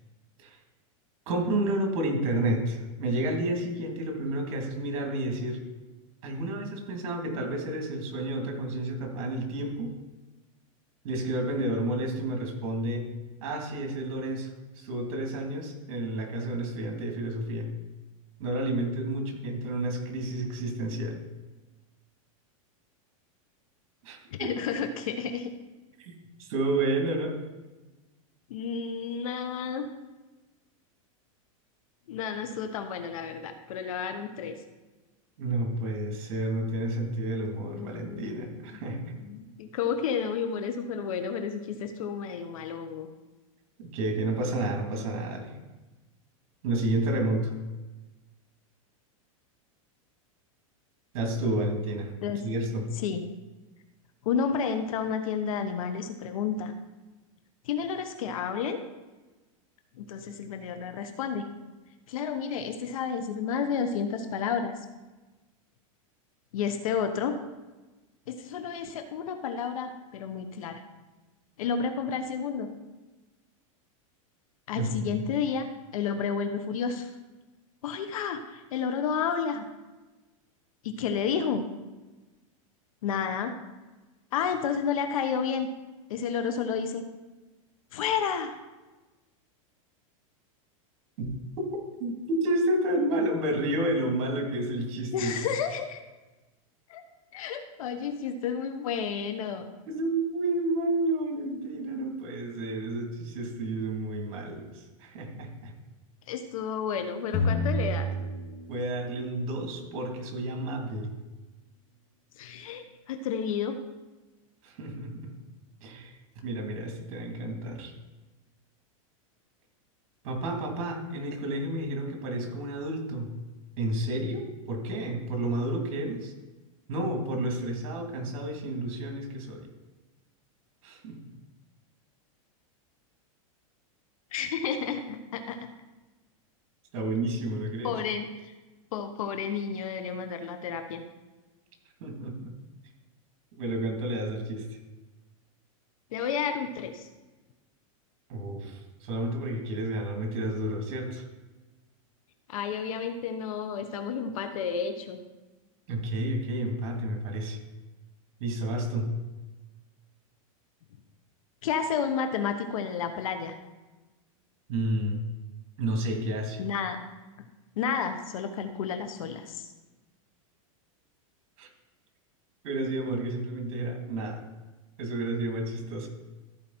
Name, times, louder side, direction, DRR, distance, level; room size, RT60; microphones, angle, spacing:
voice 1, 1.3-5.6 6.2-9.9 11.0-13.0 13.4-14.5 14.7-17.7 18.4-21.2 24.0-24.5 26.0-26.1 26.4-27.4 35.4-39.1 43.8-45.6 46.6-47.5 51.1-52.1 52.4-52.8 74.8-75.2 91.2-91.3 92.0-95.3 99.9-105.7 108.7-111.1 114.6-115.3 115.8-116.2 116.4-117.9 120.2-123.3 123.8-126.3 126.9-129.7 130.8-131.2 136.9-137.9 142.0-142.5 143.6-144.8 148.3-151.2 155.9-157.6 158.4-159.1 164.7-165.2 165.8-166.6 171.6-171.7 172.6-174.4 175.0-176.1, right 1 dB, 55° right, 2 dB, 3.1 m, -30 dB
voice 2, 24.3-25.5 28.5-29.9 32.1-34.6 37.6-38.5 39.2-43.1 52.2-53.2 54.2-56.7 57.6-58.8 60.0-61.4 62.1-64.9 66.5-67.3 68.3-70.8 71.6-72.7 74.7-75.7 75.9-77.1 77.8-79.7 80.8-81.6 83.0-83.5 84.3-85.7 86.1-87.0 87.9-88.6 95.1-96.0 96.9-97.0 97.3-99.7 106.3-108.1 112.4-113.7 134.3-135.7 137.8-138.5 138.9-141.0 146.1-147.1 152.5-155.2 161.6-163.6 166.6-167.0 167.8-169.7, left 6 dB, 75° left, 7 dB, 1.0 m, -31 dB
sound 1, 107.3-109.1, left 1 dB, 25° left, 2.4 m, -28 dB
14.0 x 5.1 x 4.3 m, 1.2 s
hypercardioid pair, 130°, 18 cm